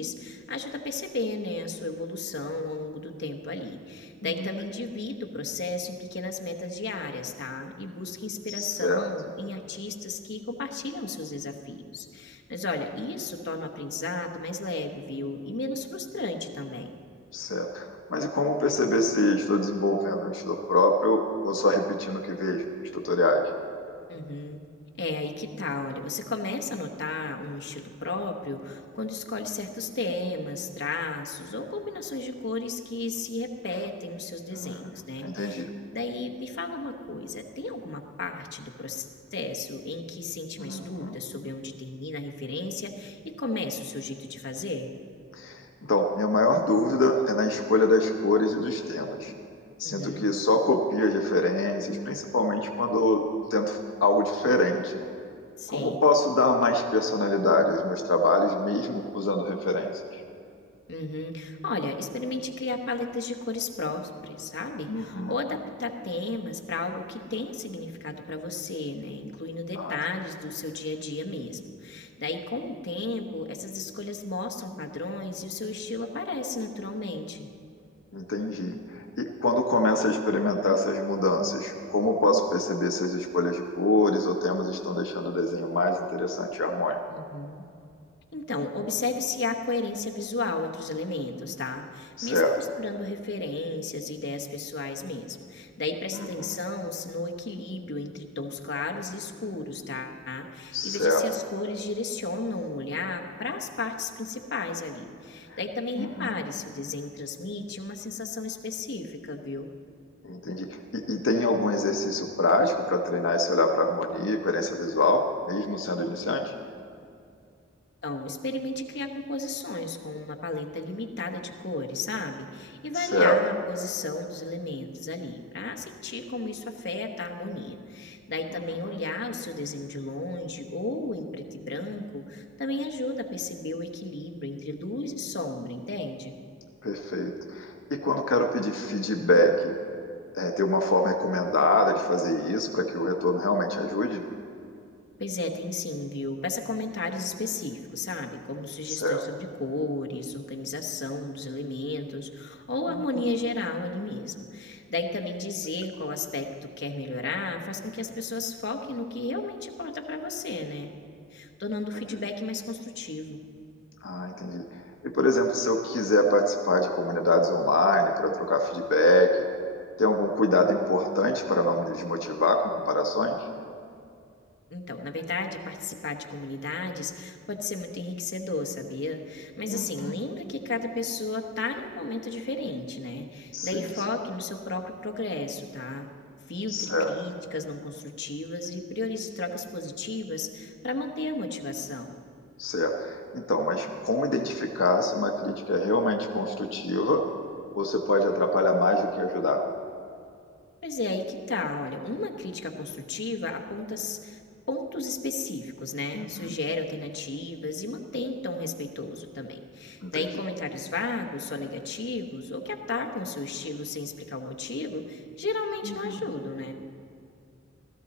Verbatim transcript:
ajuda a perceber, né, a sua evolução ao longo do tempo ali. Daí também divida o processo em pequenas metas diárias, tá? E busque inspiração Certo. em artistas que compartilham seus desafios. Mas olha, isso torna o aprendizado mais leve, viu? E menos frustrante também. Certo. Mas e como perceber se estou desenvolvendo um estilo próprio ou só repetindo o que vejo nos tutoriais? Uhum. É aí que tá, olha, você começa a notar um estilo próprio quando escolhe certos temas, traços ou combinações de cores que se repetem nos seus desenhos, né? Entendi. Daí me fala uma coisa, tem alguma parte do processo em que sente mais dúvidas sobre onde termina a referência e começa o seu jeito de fazer? Então, minha maior dúvida é na escolha das cores e dos temas. Sinto que Uhum. só copio as referências, principalmente quando eu tento algo diferente. Como Sim. posso dar mais personalidade aos meus trabalhos, mesmo usando referências? Uhum. Olha, experimente criar paletas de cores próprias, sabe? Ou Uhum. adaptar temas para algo que tenha significado para você, né? Incluindo detalhes do seu dia a dia mesmo. Daí, com o tempo, essas escolhas mostram padrões e o seu estilo aparece naturalmente. Entendi. E quando começa a experimentar essas mudanças, como posso perceber se as escolhas de cores ou temas estão deixando o desenho mais interessante e harmônico? Uhum. Então, observe se há coerência visual entre os elementos, tá? Mesmo Certo. misturando referências e ideias pessoais mesmo. Daí preste atenção se no equilíbrio entre tons claros e escuros, tá? E veja se as Certo. cores direcionam o olhar para as partes principais ali. Daí também repare se o desenho transmite uma sensação específica, viu? Entendi. E, e tem algum exercício prático para treinar esse olhar para harmonia e coerência visual, mesmo sendo iniciante? Então, experimente criar composições com uma paleta limitada de cores, sabe? E variar a Certo. posição dos elementos ali, para sentir como isso afeta a harmonia. Daí também olhar o seu desenho de longe ou em preto e branco também ajuda a perceber o equilíbrio entre luz e sombra, entende? Perfeito. E quando quero pedir feedback, é, tem uma forma recomendada de fazer isso para que o retorno realmente ajude? Pois é, tem sim, viu? Peça comentários específicos, sabe? Como sugestões Certo. sobre cores, organização dos elementos ou harmonia geral ali mesmo. Daí também dizer qual aspecto quer melhorar faz com que as pessoas foquem no que realmente importa para você, né? Tornando o feedback mais construtivo. Ah, entendi. E, por exemplo, se eu quiser participar de comunidades online para trocar feedback, tem algum cuidado importante para não me desmotivar com comparações? Então, na verdade, participar de comunidades pode ser muito enriquecedor, sabia? Mas assim, lembra que cada pessoa tá em um momento diferente, né? Daí Sim, sim. foque no seu próprio progresso, tá? Filtre Certo. críticas não construtivas e priorize trocas positivas para manter a motivação. Certo. Então, mas como identificar se uma crítica é realmente construtiva ou se pode atrapalhar mais do que ajudar? Pois é, aí que tá, olha, uma crítica construtiva aponta s- pontos específicos, né? Sugere alternativas e mantém um tom respeitoso também. Daí Entendi. comentários vagos, só negativos, ou que atacam o seu estilo sem explicar o motivo, geralmente não ajudam, né?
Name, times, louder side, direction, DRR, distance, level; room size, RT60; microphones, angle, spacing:
voice 1, 0.0-16.9 24.1-24.6 25.0-35.7 35.9-44.9 49.8-50.3 55.6-56.0 60.9-77.5 87.1-87.6 88.3-109.7 118.0-136.3 145.2-160.9 161.3-163.4 174.7-186.1 186.5-192.1 200.8-204.4 204.7-216.7, left 3 dB, 60° left, 2 dB, 1.0 m, -33 dB
voice 2, 8.5-9.0 17.3-22.7 22.9-23.4 34.6-34.7 35.2-35.7 40.6-41.1 45.4-49.3 49.8-53.2 53.5-54.9 55.7-59.9 64.9-65.3 69.8-69.9 78.1-87.0 92.2-92.5 96.2-96.3 100.7-101.2 106.0-106.1 110.2-116.5 123.1-123.4 136.8-139.7 140.3-144.2 148.9-149.2 164.0-164.6 165.0-169.4 170.0-173.4 179.7-180.1 183.5-183.8 186.7-187.1 192.6-197.2 197.8-199.6 206.1-206.5 210.0-210.3 215.9-216.2, left 2 dB, 90° left, 4 dB, 0.8 m, -25 dB
16.0 x 13.5 x 4.1 m, 2.4 s
head